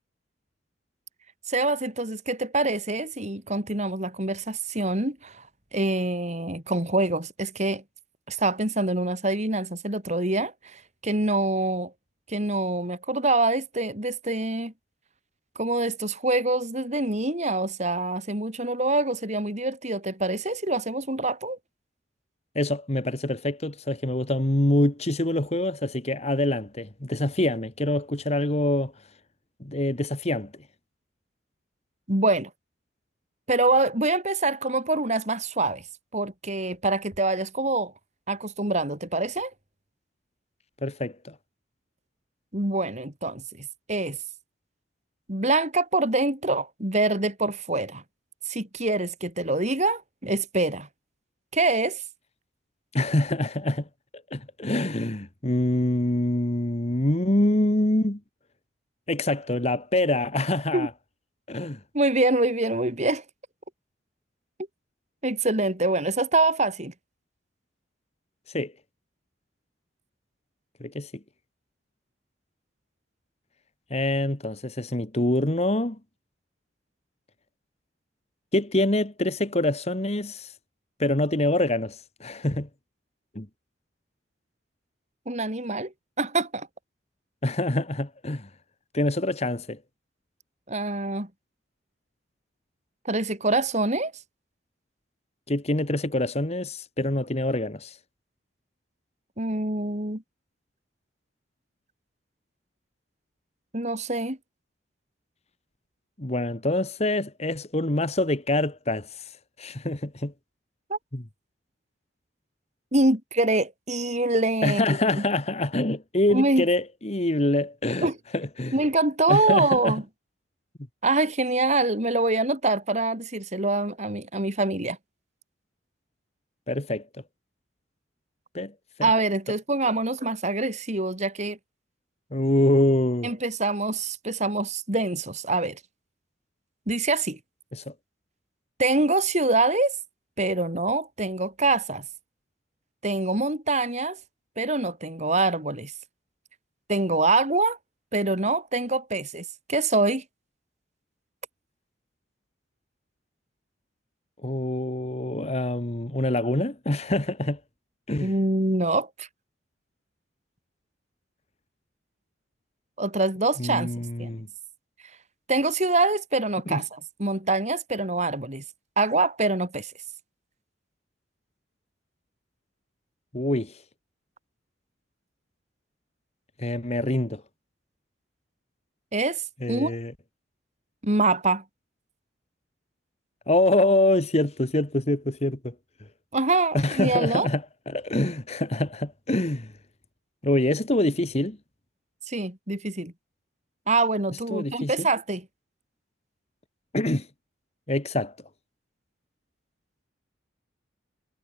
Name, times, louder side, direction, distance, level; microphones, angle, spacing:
voice 1, 1.5-5.4 5.7-7.8 8.3-11.9 12.3-14.7 15.6-21.6 32.1-32.5 33.5-35.8 36.1-37.9 38.3-39.5 42.5-44.2 45.3-48.0 48.5-50.9 51.5-52.0 60.7-60.9 61.9-63.2 65.2-66.9 85.3-86.7 90.7-91.3 93.1-94.1 99.4-100.2 103.7-104.4 110.9-111.0 112.9-115.2 116.3-116.6 118.0-118.2 118.7-120.0 121.0-125.0 129.0-131.6 133.2-135.8 136.9-137.4 138.8-139.9 140.4-142.0 143.0-144.2 144.6-145.9 146.9-147.8 148.1-150.2 158.2-159.3 163.0-164.4 165.5-168.6 169.0-169.9 179.1-179.4 179.7-179.9 181.0-181.6 186.3-187.5 192.3-193.1 193.9-195.5, right 2 dB, 40° right, 5.3 m, -25 dB
voice 2, 22.6-28.9 29.6-30.5 40.8-41.4 52.9-53.9 54.3-58.2 59.1-60.9 61.5-61.8 68.5-68.7 70.8-71.1 73.9-76.0 78.5-80.5 81.0-82.7 83.4-83.5 87.4-88.5 88.9-89.8 95.5-98.0 106.2-109.2 109.6-110.3 111.1-111.2 114.6-118.1 118.3-118.7 119.3-120.0 126.7-127.1 128.5-128.7 132.3-133.3 137.7-137.9 154.4-157.6 158.1-158.3 163.6-164.5 166.7-166.8 173.3-173.7 176.6-177.4 179.6-180.1 183.5-185.7 186.7-189.7 190.4-191.6 194.5-195.1 196.9-197.3 197.9-198.4, left 1 dB, 35° left, 1.7 m, -25 dB
head